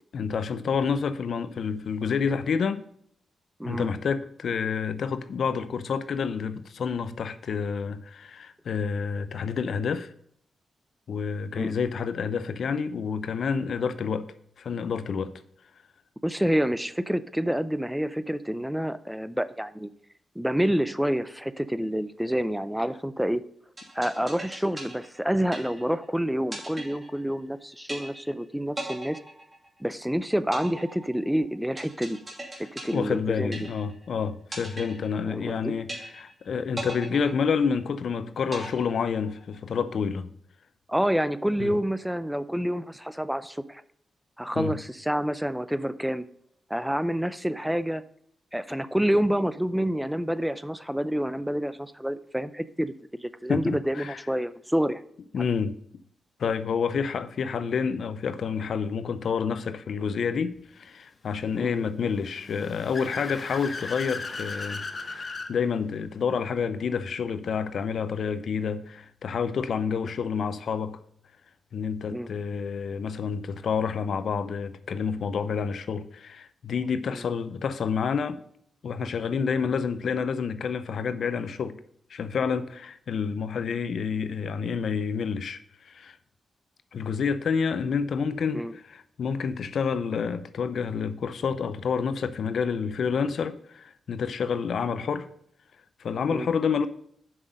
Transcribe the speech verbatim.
أنت عشان تطور نفسك في المن... في ال- في الجزئية دي تحديدا، أنت امم. محتاج ت- تاخد بعض الكورسات كده اللي بتصنف تحت آه، آه، تحديد الأهداف، وإزاي امم. تحدد أهدافك يعني، وكمان إدارة الوقت، فن إدارة الوقت. بص، هي مش فكرة كده قد ما هي فكرة إن أنا آه، ب- يعني بمل شوية في حتة الالتزام. يعني عارف أنت إيه؟ آه، أروح الشغل بس أزهق لو بروح كل يوم كل يوم كل يوم نفس الشغل نفس الروتين نفس الناس. بس نفسي أبقى عندي حتة الإيه اللي هي الحتة دي، حتة واخد الالتزام بالي، دي. اه اه ف- فهمت أنا فاهم قصدي؟ يعني. آه، أنت بتجيلك ملل من كتر ما تكرر شغل معين في فترات طويلة. اه يعني كل يوم مم. مثلا، لو كل يوم هصحى سبعة الصبح، هخلص مم. الساعة مثلا واتيفر كام، هعمل نفس الحاجة. فأنا كل يوم بقى مطلوب مني أنام بدري عشان أصحى بدري، وأنام بدري عشان أصحى بدري. فاهم حتة ال- الالتزام دي بتضايق منها شوية من صغري حتى. مم. طيب، هو في ح- في حلين او في اكتر من حل ممكن تطور نفسك في الجزئيه دي عشان ايه مم. ما تملش. اول حاجه تحاول تغير في، دايما تدور على حاجه جديده في الشغل بتاعك تعملها بطريقه جديده. تحاول تطلع من جو الشغل مع اصحابك، ان انت ت... مم. مثلا تطلعوا رحله مع بعض، تتكلموا في موضوع بعيد عن الشغل. دي دي مم. بتحصل بتحصل معانا واحنا شغالين. دايما لازم تلاقينا لازم نتكلم في حاجات بعيدة عن الشغل عشان فعلا الواحد ايه إيه- يعني ايه ما يملش. الجزئية التانية ان انت ممكن مم. ممكن تشتغل، آه، تتوجه للكورسات او تطور نفسك في مجال الفريلانسر، ان انت تشتغل عمل حر. فالعمل الحر مم. ده ملوش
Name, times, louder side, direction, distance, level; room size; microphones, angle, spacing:
voice 1, 0.1-2.8 3.6-10.1 11.1-14.3 14.6-15.3 32.9-40.3 41.6-41.7 44.6-44.8 53.5-54.2 55.3-55.8 56.4-64.8 65.1-71.0 71.7-78.4 78.8-81.8 82.1-86.2 86.9-95.3 96.0-96.9, left 6 dB, 70° left, 0.6 m, -29 dB
voice 2, 3.6-3.9 11.6-11.7 16.2-19.9 20.4-23.4 23.9-29.2 29.8-32.2 32.6-33.6 35.2-35.7 40.9-43.8 44.4-46.2 46.7-48.0 48.5-55.0 61.6-61.7 72.1-72.3 77.1-77.2 88.5-88.7 96.3-96.5, equal, 5° right, 0.4 m, -28 dB
sound 1, 23.8-26.1 26.5-27.5 27.9-28.4 28.8-30.0 30.5-34.1 34.5-35.5 35.9-36.4 36.8-38.0 38.5-39.5, right 1 dB, 20° right, 2.7 m, -38 dB
Car / Accelerating revving vroom, 62.3-65.5, left 3 dB, 40° left, 1.0 m, -36 dB
7.6 x 6.1 x 5.2 m
cardioid pair, 100°, 0 cm